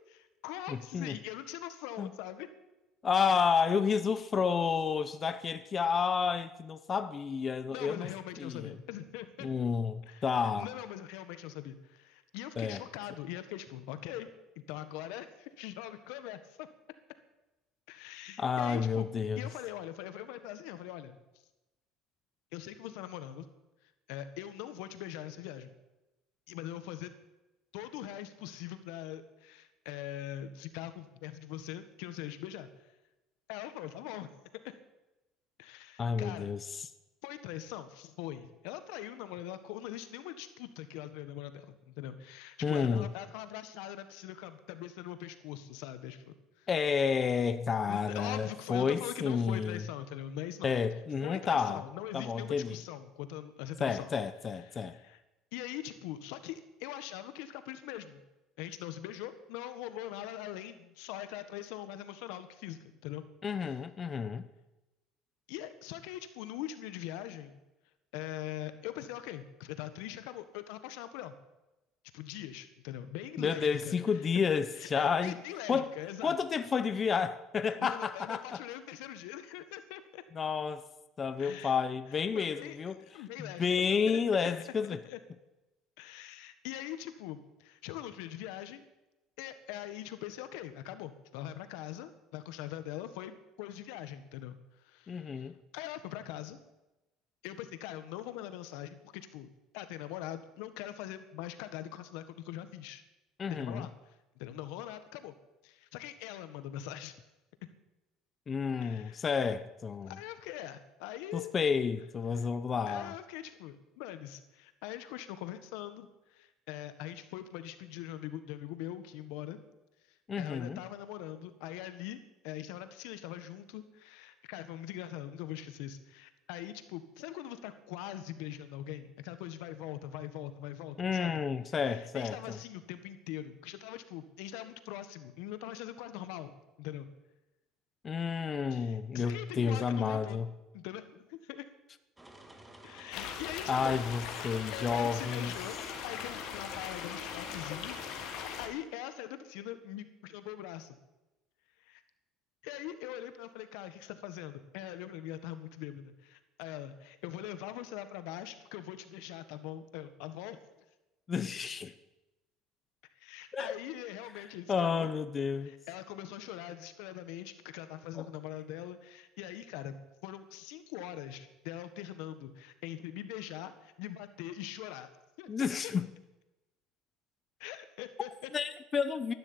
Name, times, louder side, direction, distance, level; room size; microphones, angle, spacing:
voice 1, 0.1-2.5 3.3-3.5 7.7-9.5 10.1-14.3 14.5-16.7 17.9-19.1 19.4-21.1 22.5-23.5 24.1-25.7 26.5-27.1 27.7-32.7 33.5-34.4 34.6-34.7 35.6-36.5 37.2-46.7 47.9-50.7 51.2-54.1 54.6-55.2 55.5-58.2 58.6-63.2 65.5-67.5 68.1-71.3 72.1-74.5 74.7-76.4 77.7-80.2 81.4-81.8 82.1-84.2 85.0-85.2 86.0-88.8 89.4-96.6 97.4-103.0 103.5-103.9 104.3-105.3 105.6-107.1 108.8-109.3 110.1-111.5 112.3-112.5 112.9-119.6 120.4-131.3 131.8-136.5 136.8-137.1 138.7-140.4 140.7-141.7 142.8-144.0 144.3-144.5 144.7-151.0 151.8-152.0 152.6-160.6 163.1-165.1 165.6-170.0 170.2-175.1 175.4-175.7 177.6-178.5, left 12 dB, 85° left, 1.5 m, -42 dB
voice 2, 0.7-1.2 2.0-2.1 3.0-8.1 8.4-8.7 9.4-10.7 12.6-12.8 18.4-19.5 36.0-36.9 42.6-43.1 46.7-49.8 50.6-51.8 52.1-52.8 53.8-55.0 63.4-64.4 73.4-75.4 75.7-75.9 76.2-78.6 80.3-80.8 81.2-83.0 83.4-85.0 95.1-95.6 103.4-103.9 108.5-110.2 111.3-113.1 120.3-120.8 131.0-132.6 138.0-140.5 143.7-145.5 161.3-161.9 163.5-163.8 164.7-165.7 175.5-176.1 178.5-179.3, left 6 dB, 30° left, 0.8 m, -31 dB
sound 1, 142.2-148.4, right 1 dB, 10° right, 2.0 m, -52 dB
sound 2, 143.1-148.7, left 7 dB, 65° left, 2.5 m, -40 dB
12.5 x 12.0 x 8.8 m
cardioid pair, 135°, 0 cm